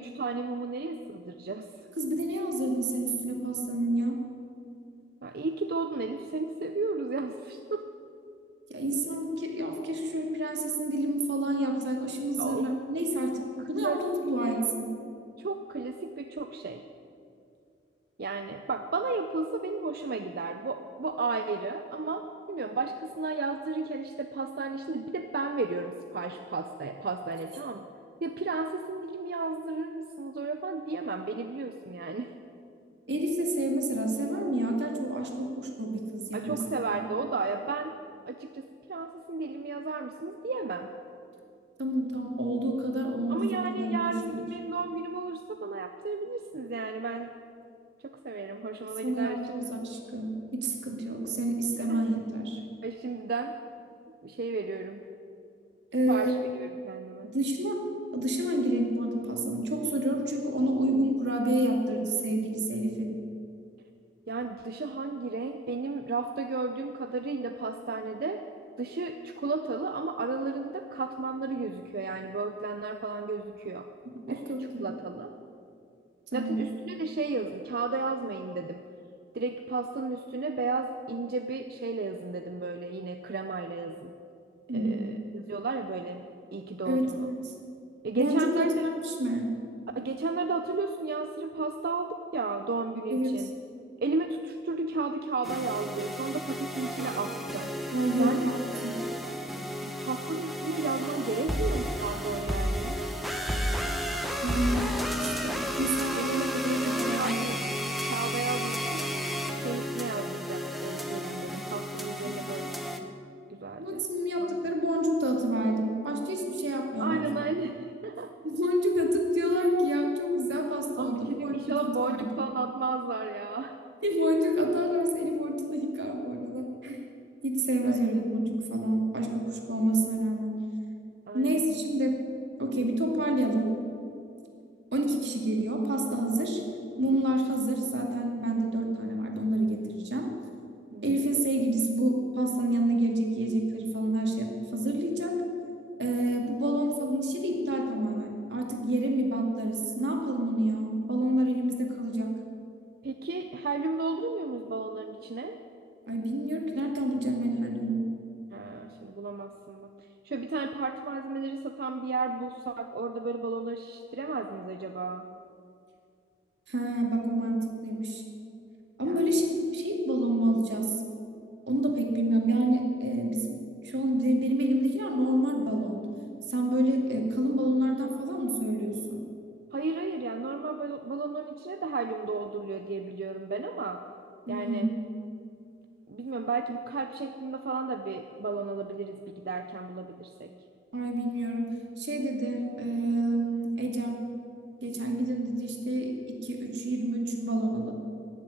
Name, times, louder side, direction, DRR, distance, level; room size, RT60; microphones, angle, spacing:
voice 1, 0.0-1.7 5.2-7.8 12.4-12.7 13.3-13.4 13.7-14.7 15.4-16.8 18.2-27.8 28.2-32.3 36.3-37.9 38.2-40.9 43.3-47.3 48.2-49.4 51.9-52.0 52.8-53.5 54.2-55.0 56.1-57.3 64.3-68.4 68.8-73.9 74.3-74.4 74.8-75.3 76.3-78.9 79.3-84.1 84.7-86.3 86.5-87.3 88.0-88.9 90.0-93.5 94.0-97.7 98.2-98.5 99.8-103.0 106.2-106.5 106.8-107.6 108.1-109.0 109.5-112.8 113.5-114.0 114.4-114.6 117.0-118.3 121.0-123.8 127.8-128.2 131.3-131.6 140.9-141.2 153.0-155.6 158.5-165.3 169.0-169.2 179.7-184.0 184.5-184.9 186.1-190.5, right 3 dB, 60° right, 7 dB, 0.6 m, -33 dB
voice 2, 2.0-4.2 8.7-14.9 33.1-36.6 41.8-44.4 49.0-52.6 55.9-56.3 57.2-57.8 58.1-63.1 74.3-74.8 76.3-76.6 84.7-85.1 86.9-87.4 88.2-88.7 89.0-89.5 93.1-93.3 97.9-98.5 98.8-99.0 104.4-104.9 105.2-107.4 112.2-112.4 113.8-117.3 118.4-122.3 124.0-127.0 127.4-130.5 131.3-132.2 132.6-133.7 134.9-136.6 137.0-140.3 141.0-145.4 146.0-152.3 156.1-158.0 166.7-168.2 169.0-170.9 171.7-173.6 173.8-176.0 176.5-179.2 184.5-184.9 190.9-194.2 194.8-197.9, right 1 dB, 80° right, 2 dB, 2.2 m, -28 dB
sound 1, 95.4-113.0, equal, ahead, 1.0 m, -33 dB
15.0 x 7.4 x 9.9 m, 2.4 s
head